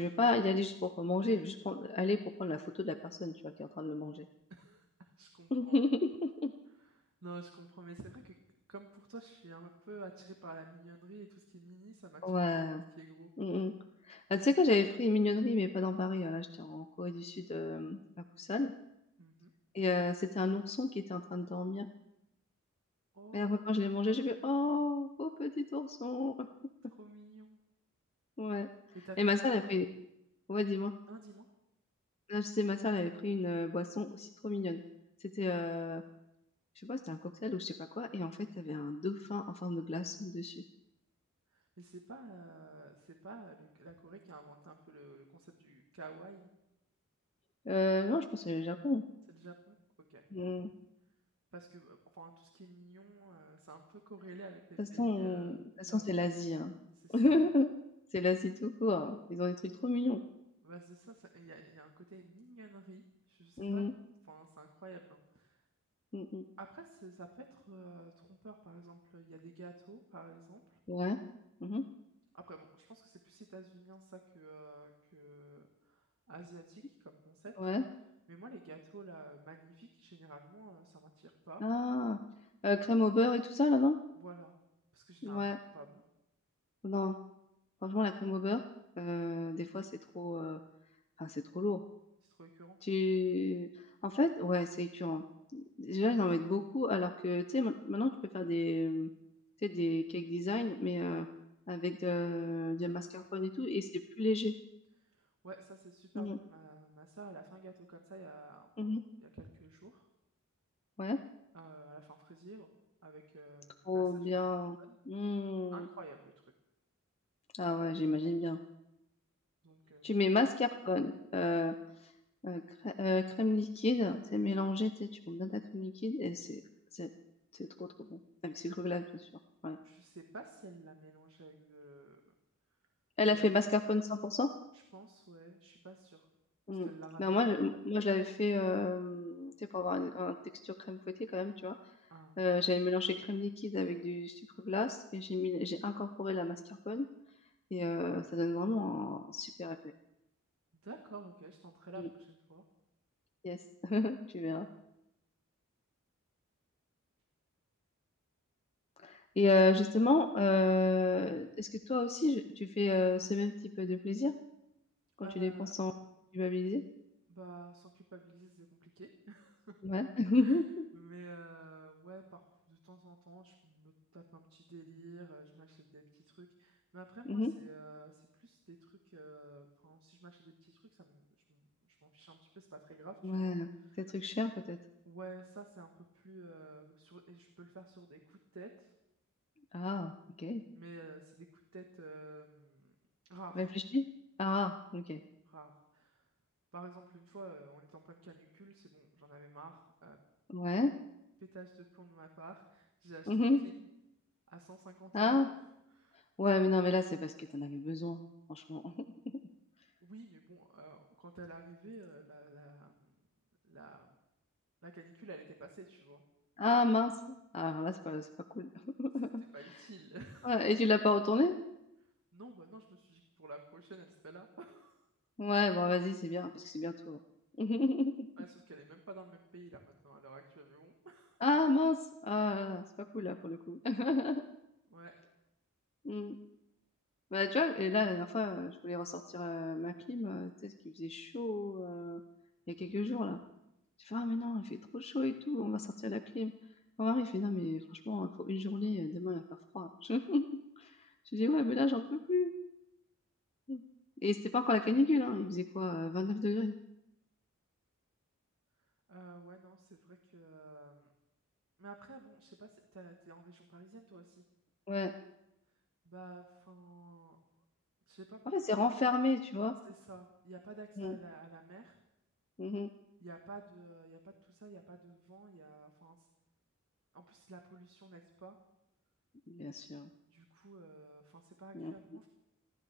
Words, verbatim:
Je vais pas y aller juste pour manger, je veux juste prendre aller pour prendre la photo de la personne, tu vois, qui est en train de le manger. Je comprends. Non, je comprends, mais c'est vrai que comme pour toi, je suis un peu attirée par la mignonnerie et tout ce qui est mini, ça m'attire moins Ouais. que ce qui est gros. Mmh mh. Bah, tu sais quoi? J'avais pris une mignonnerie, mais pas dans Paris, hein, là, j'étais en Corée du Sud, hem, à Busan Mmh mh. et heu, c'était un ourson qui était en train de dormir et après quand je Oh! l'ai mangé, j'ai fait: «Oh, pauvre petit ourson!» Trop mignon. Ouais Et tu as et fait ma sœur, elle a quoi? pris ouais, dis-moi? Non, dis-moi. Non, je disais ma sœur, elle avait pris une, heu, boisson aussi trop mignonne. C'était, heu, je sais pas, c'était un cocktail ou je sais pas quoi et en fait, il y avait un dauphin en forme de glaçon dessus. Mais c'est pas, heu, c'est pas le la Corée qui a inventé un peu le le concept du kawaii? Heu, non, je pense c'est le Japon. C'est le Japon? OK. Mmh. Parce que, heu, enfin, tout ce qui est mignon, heu, c'est un peu corrélé avec les De toute pays, façon de heu, toute façon, c'est d'Asie. l'Asie, hein. C'est ça. C'est l'Asie tout court, hein. Ils ont des trucs trop mignons. Bah, c'est ça, ça il y a il y a un côté mignonnerie, je sais pas, Mmh mh. enfin, c'est incroyable, hein. Mmh mh. Après, c'est ça peut être, heu, trompeur, par exemple, il y a des gâteaux, par exemple. Ouais. Mmh mh. Après bon, je pense que c'est plus états-unien ça que, heu, que asiatique comme concept. Ouais. Mais moi, les gâteaux là, heu, magnifiques, généralement, heu, ça m'attire pas. Ah! Heu, crème au beurre et tout ça là, non? Voilà, parce que généralement, Ouais. c'est pas bon. Non, franchement la crème au beurre, heu, des fois c'est trop, heu, enfin c'est trop lourd. C'est trop écœurant? Tu en fait, ouais, c'est écœurant. Déjà, ils en mettent beaucoup alors que tu sais maint maintenant tu peux faire des, mmh, tu sais des cake design mais heu, avec de du mascarpone et tout et c'est plus léger. Ouais, ça, c'est super Mmh. bon. Ma ma sœur, elle a fait un gâteau comme ça il y a Mmh mh. il y a quelques jours. Ouais. Heu, elle a fait un fraisier avec, heu, du Trop glaçage bien. mascarpone. Mmh. Incroyable le truc. Ah ouais, j'imagine bien. Donc heu, Tu non. mets mascarpone, heu heu, crè heu, crème liquide, tu sais mélanger, tu sais, tu prends bien ta crème liquide et c'est c'est c'est trop, trop bon. Avec sucre glace, bien sûr, ouais. Je sais pas si elle l'a mélangé avec de Elle a fait de mascarpone cent pour cent? Je pense, ouais, je suis pas sûre. Parce Mmh. qu'elle l'a Ben moi, ramené. heu, m moi je l'avais fait, hem, tu sais pour avoir une un texture crème fouettée quand même, tu vois? Ah. Heu, j'avais mélangé crème liquide avec du sucre glace et j'ai mis j'ai incorporé la mascarpone et heu, ça donne vraiment un super effet. D'accord, OK, je tenterai la Mmh. prochaine fois. Yes, tu verras. Et heu, justement, heu, est-ce que toi aussi je tu fais, heu, ce même type de plaisir? Quand tu Heu dépenses sans culpabiliser? Bah, sans culpabiliser, c'est compliqué. Ouais. Mais heu, ouais, parf de temps en temps, je me tape un petit délire, heu, je m'achète des petits trucs. Mais après moi, Mmh mh. c'est, heu, c'est plus des trucs, heu, enfin, si je m'achète des petits trucs, ça me je m'en je m'en fiche un petit peu, c'est pas très grave, tu vois? Ouais, des trucs chers peut-être? Ouais, ça, c'est un peu plus, heu, sur et je peux le faire sur des coups de tête. Ah, OK. Mais heu, c'est des coups de tête, hem, rares. Réfléchi? Ah! OK. Rares. Par exemple, une fois, heu, on était en pleine canicule, c'est bon, j'en avais marre, heu, Ouais. pétage de plomb de ma part, j'ai acheté Mmh une mh. clim à cent cinquante Ah! euros. Ouais, mais non, mais là, c'est parce que tu en avais besoin, franchement. Oui, mais bon, heu, quand elle est arrivée, heu, la la, mmh, la, mmh, la canicule, elle était passée, tu vois? Ah mince! Alors là, c'est pas c'est pas cool. C'était pas utile. Ouais et tu l'as pas retournée? Non, bah non, je me suis dit que pour la prochaine, elle serait là. Ouais, bon vas-y, c'est bien, parce que c'est bientôt. Ouais, sauf qu'elle est même pas dans le même pays là maintenant, à l'heure actuelle, mais bon. Ah mince! Ah là là, c'est pas cool là pour le coup. Ouais. Mmh. Bah, tu vois? Et là, la dernière fois, heu, je voulais ressortir, heu, ma clim, heu, tu sais, parce qu'il faisait chaud, heu, il y a quelques jours là. J'ai fait: «Ah mais non, il fait trop chaud et tout, on va sortir la clim». Mon mari il fait: «Non mais franchement, pour une journée, heu, demain il va faire froid». Je je dis: «Ouais, mais là j'en peux plus». Mmh et c'était pas encore la canicule, hein, il faisait quoi, heu, vingt-neuf degrés. Heu, ouais, non, c'est vrai que, hem mais après bon, je sais pas, c'est tu as tu es en région parisienne toi aussi? Ouais. Bah, enfin, je sais pas En fait, c'est pourquoi renfermé, tu vois? c'est ça, il y a pas d'accès Mmh. à la à la mer. Mmh mh. Il y a pas de il y a pas de tout ça, il y a pas de vent, il y a enfin, c en plus la pollution n'aide pas. Bien sûr. Du coup, heu, enfin, c'est pas Mmh agréable. mh. Moi, f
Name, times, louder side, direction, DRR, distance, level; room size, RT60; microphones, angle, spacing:
voice 1, 0.0-4.3 5.5-6.5 12.2-12.8 13.4-13.7 14.1-18.0 18.4-18.7 19.7-21.9 23.3-26.5 28.4-28.7 29.2-29.8 30.5-30.9 32.3-34.8 35.3-36.0 36.8-40.6 47.7-49.0 50.3-50.7 54.8-56.7 57.1-57.7 58.1-60.2 63.6-63.9 66.1-66.4 70.9-71.2 71.6-71.8 77.6-77.8 81.6-82.2 82.6-84.0 85.2-85.6 86.8-87.2 87.8-88.6 89.0-90.6 91.2-91.8 92.8-93.7 94.0-95.2 95.5-99.1 99.6-101.3 101.7-103.9 104.2-104.5 106.1-106.4 108.8-109.0 111.0-111.2 113.9-114.8 115.1-115.9 117.6-118.6 120.0-121.7 122.4-126.6 126.9-127.1 127.6-129.0 129.6-129.8 133.2-134.5 136.7-136.9 137.2-140.4 140.6-141.0 141.3-141.8 142.4-147.1 147.7-149.8 152.0-152.1 153.4-154.7 159.0-164.3 165.2-165.9 166.3-166.8 169.8-170.8 177.3-177.5 183.2-183.7 184.0-184.8 189.7-190.1 190.4-190.6 193.6-193.7 193.9-194.0 194.4-195.2 200.5-200.9 203.3-203.6 205.1-205.5 206.4-208.9 209.3-209.4 216.6-218.3 218.5-218.7 219.0-219.4 220.4-221.6 225.4-227.2 227.6-228.3 231.4-232.0 232.2-232.8 233.1-234.4 236.0-236.4 237.3-242.2 242.7-243.4 244.0-246.5 247.0-249.4 249.7-250.5 250.8-250.9 251.3-252.5 253.7-253.8 254.2-256.7 264.9-265.1 268.5-269.7 271.0-271.2 272.6-272.9 279.5-280.1 281.7-281.9, left 2 dB, 30° left, 7 dB, 0.6 m, -32 dB
voice 2, 4.5-5.8 6.7-8.4 8.7-12.4 13.0-13.3 19.2-19.5 23.1-23.7 26.9-27.6 28.9-29.3 31.1-31.5 41.5-46.5 49.3-49.8 50.1-50.2 51.5-56.0 56.9-57.4 60.6-63.9 64.2-65.6 66.6-70.8 72.3-77.5 78.3-81.6 84.2-84.5 84.9-86.0 92.2-92.8 102.9-103.5 105.0-110.1 111.5-112.7 113.0-114.4 114.8-115.0 115.7-116.5 119.6-120.2 128.7-128.8 129.8-132.3 133.3-133.5 134.7-136.3 136.8-137.4 137.7-137.8 142.1-142.4 150.7-152.6 165.2-165.7 167.3-169.8 170.4-170.6 170.9-181.2 181.5-183.5 183.8-184.1 185.0-188.9 190.8-192.9 193.3-193.7 195.5-196.2 196.7-200.2 201.4-203.9 204.5-205.5 205.9-206.2 210.0-213.1 213.6-214.1 214.8-216.2 219.1-220.5 222.0-225.1 228.4-231.4 234.9-235.2 259.1-261.1 261.8-264.4 266.0-267.4 268.1-268.4 269.0-269.1 269.8-272.0 273.2-276.3 277.1-278.6 280.3-282.3, right 3 dB, 80° right, 4 dB, 1.4 m, -52 dB
29.5 x 13.0 x 3.4 m, 0.82 s
head